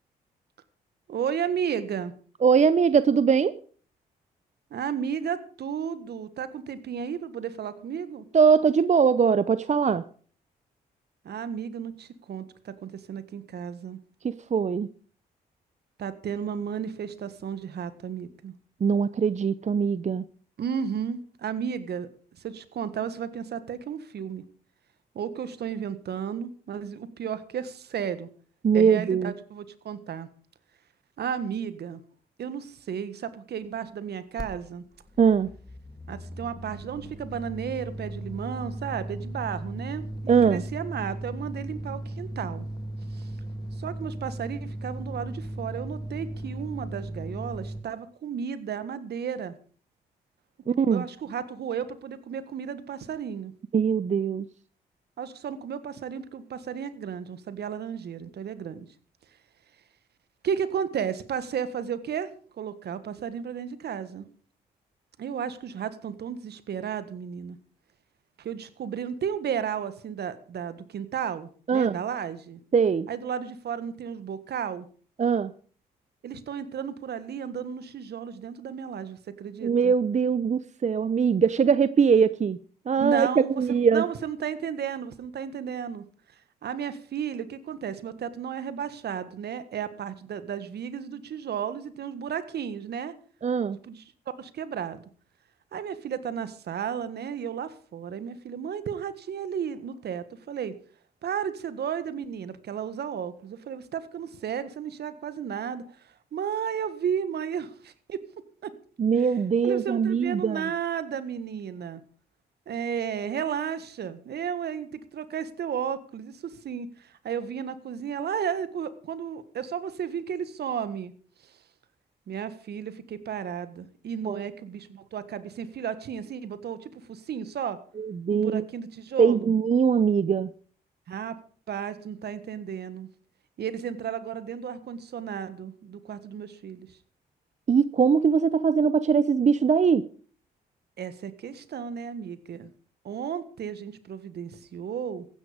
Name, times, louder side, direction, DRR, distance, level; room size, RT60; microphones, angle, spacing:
voice 1, 1.1-2.1 4.7-8.2 11.2-14.0 16.0-18.5 20.6-22.1 22.4-24.4 25.1-28.3 28.7-30.3 31.2-32.0 32.4-34.8 36.1-42.7 43.1-43.3 43.8-49.5 50.9-53.5 55.2-58.9 60.4-62.3 62.6-64.3 65.2-67.6 68.4-72.6 73.1-74.9 76.2-79.9 83.0-83.6 83.9-86.0 86.6-93.1 93.8-94.0 94.4-95.0 95.7-100.7 101.2-106.0 106.3-108.2 108.6-108.7 109.6-112.0 112.7-121.1 121.4-121.5 122.3-127.8 128.3-129.5 131.1-131.3 131.7-133.1 133.6-136.9 141.0-142.7 143.0-145.3, right 8 dB, 70° right, 13 dB, 1.6 m, -33 dB
voice 2, 2.4-3.5 8.3-10.0 14.2-14.9 18.8-20.2 28.6-29.3 35.2-35.5 40.3-40.6 50.7-51.0 53.7-54.5 71.7-72.0 72.7-73.1 75.2-75.5 79.6-82.6 82.9-83.3 83.6-84.0 93.4-93.8 109.0-110.7 124.2-124.4 128.0-128.6 129.2-130.5 137.7-140.0, right 6 dB, 40° right, 15 dB, 0.7 m, -22 dB
sound 1, 34.4-34.5 34.8-47.8, right 1 dB, 20° left, 2.0 m, -37 dB
15.5 x 11.0 x 5.1 m, 0.43 s
supercardioid pair, 55°, 18 cm